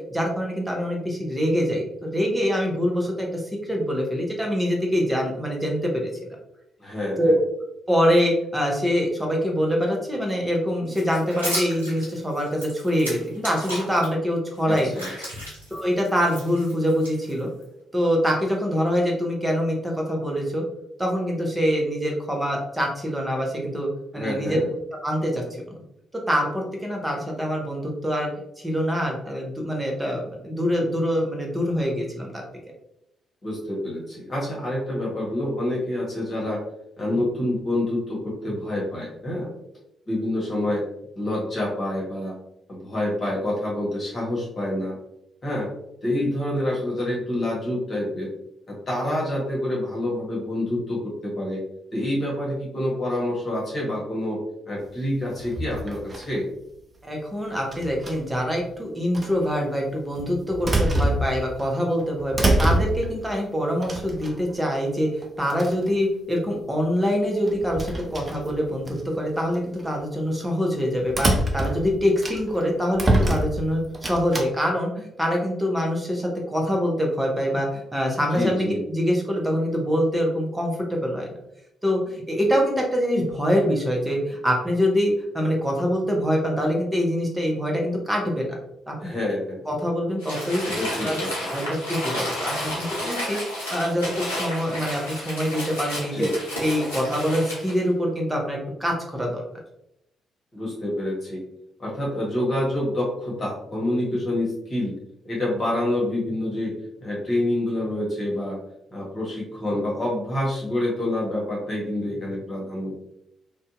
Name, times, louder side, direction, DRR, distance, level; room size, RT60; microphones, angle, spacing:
voice 1, 0.0-6.1 7.2-7.4 7.9-14.9 15.7-17.5 17.9-20.6 21.0-23.9 24.1-24.6 25.0-25.4 26.3-28.3 28.6-32.4 57.0-65.1 65.4-81.3 81.8-88.6 88.9-89.0 89.7-90.6 91.0-91.2 91.5-93.4 93.7-96.3 96.6-99.4, equal, 10° right, -1 dB, 0.8 m, -24 dB
voice 2, 6.8-7.3 14.7-15.1 24.1-24.7 33.4-36.6 37.0-39.5 40.1-40.8 41.1-42.3 42.7-44.9 45.4-45.7 46.0-48.3 48.7-51.6 51.9-54.4 54.7-56.5 78.3-78.8 89.0-89.6 90.6-91.5 96.1-96.3 100.5-101.4 101.8-104.9 105.2-106.7 107.0-108.6 108.9-113.0, left 1 dB, 40° left, -4 dB, 1.2 m, -27 dB
sound 1, 10.9-14.1 14.5-17.6, equal, 90° right, 0.6 m, -35 dB
sound 2, 55.4-56.4 57.7-58.4 59.1-59.3 60.2-61.6 62.0-63.2 63.8-64.6 65.2-65.3 65.5-65.9 67.4-69.0 69.5-69.8 71.1-72.6 72.9-74.4, right 1 dB, 30° right, 0.5 m, -25 dB
Crumpling crinkling, 90.2-97.8, left 1 dB, 80° left, 0.8 m, -31 dB
2.6 x 2.2 x 2.5 m, 0.82 s
figure-of-eight pair, 40°, 0 cm